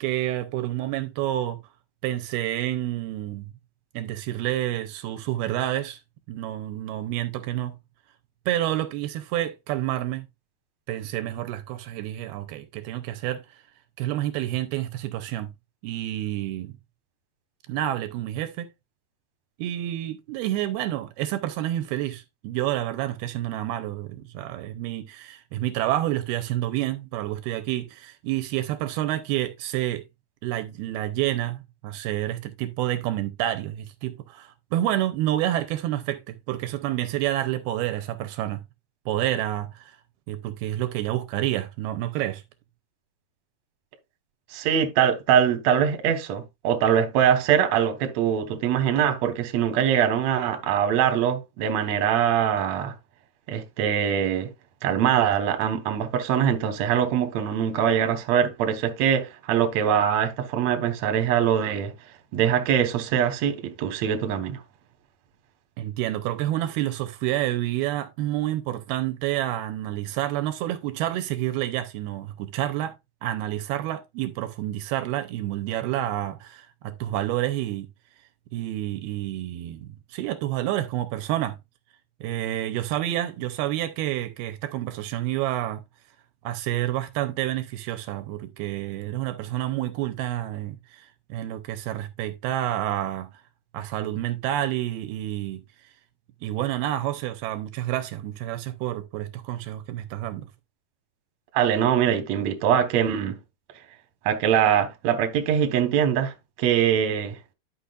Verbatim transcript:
que por un momento pensé en, en decirle su- sus verdades, no, no miento que no, pero lo que hice fue calmarme, pensé mejor las cosas y dije, ah, ok, ¿qué tengo que hacer? ¿Qué es lo más inteligente en esta situación? Y nada, hablé con mi jefe y le dije, bueno, esa persona es infeliz. Yo, la verdad, no estoy haciendo nada malo. O sea, es mi, es mi trabajo y lo estoy haciendo bien, por algo estoy aquí. Y si esa persona que se la, la llena a hacer este tipo de comentarios, este tipo, pues bueno, no voy a dejar que eso me afecte, porque eso también sería darle poder a esa persona. Poder a, eh, porque es lo que ella buscaría, ¿no, no crees? Sí, tal, tal, tal vez eso, o tal vez pueda ser algo que tú, tú te imaginabas, porque si nunca llegaron a, a hablarlo de manera este, calmada, la- am- ambas personas, entonces es algo como que uno nunca va a llegar a saber. Por eso es que a lo que va esta forma de pensar es a lo de deja que eso sea así y tú sigue tu camino. Entiendo, creo que es una filosofía de vida muy importante a analizarla, no solo escucharla y seguirle ya, sino escucharla, analizarla y profundizarla y moldearla a, a tus valores y, y, y sí, a tus valores como persona. Eh, yo sabía, yo sabía que, que esta conversación iba a ser bastante beneficiosa porque eres una persona muy culta en, en lo que se respecta a, a salud mental y, y bueno, nada, José, o sea, muchas gracias, muchas gracias por, por estos consejos que me estás dando. Dale, no, mira, y te invito a que, mm, a que la, la practiques y que entiendas que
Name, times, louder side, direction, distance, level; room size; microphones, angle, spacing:
voice 1, 0.0-1.6 2.0-3.5 3.9-6.0 6.3-7.8 8.5-10.2 10.9-13.6 14.0-15.5 15.8-16.7 17.7-18.7 19.6-30.0 30.4-38.6 39.1-40.0 40.3-42.4 65.8-73.0 73.2-77.9 78.5-81.6 82.2-85.8 86.4-93.3 93.7-95.6 96.4-100.5, right 13 dB, 80° right, 2.6 m, -29 dB
voice 2, 44.5-52.9 53.5-54.5 54.8-61.9 62.3-64.6 101.5-103.4 104.3-106.3 106.6-107.4, right 9 dB, 60° right, 2.0 m, -23 dB
11.5 x 6.1 x 2.4 m
omnidirectional pair, 4.6 m